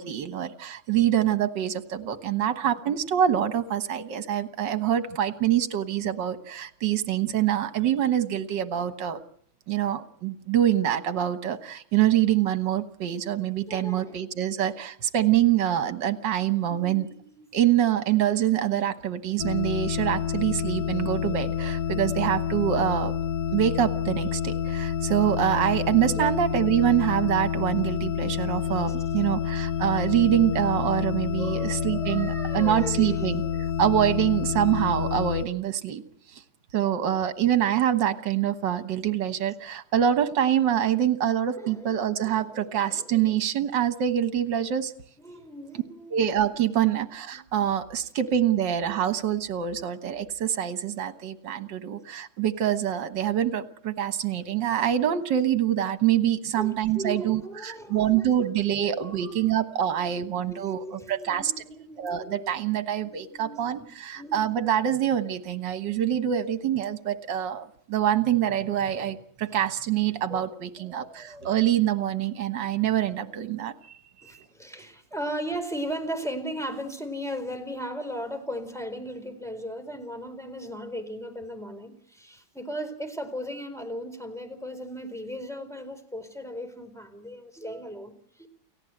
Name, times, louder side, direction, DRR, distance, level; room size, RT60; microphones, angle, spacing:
voice 1, 0.0-9.2 9.7-17.1 17.5-23.1 23.5-33.4 33.8-36.0 36.7-44.9 46.1-61.5 62.0-73.7, right 10 dB, 70° right, 9 dB, 2.0 m, -25 dB
voice 2, 13.7-14.2 16.7-17.6 20.5-21.1 26.1-26.5 28.9-29.0 31.3-33.8 41.6-43.4 45.2-46.3 46.9-47.0 56.6-58.3 58.8-59.3 60.0-60.2 60.5-62.5 62.9-63.9 64.1-64.6 70.3-71.7 74.2-88.5, equal, ahead, 5 dB, 4.2 m, -37 dB
sound 1, 19.4-35.5, left 8 dB, 55° left, 1.8 m, -28 dB
29.5 x 16.0 x 7.9 m, 0.68 s
omnidirectional pair, 2.1 m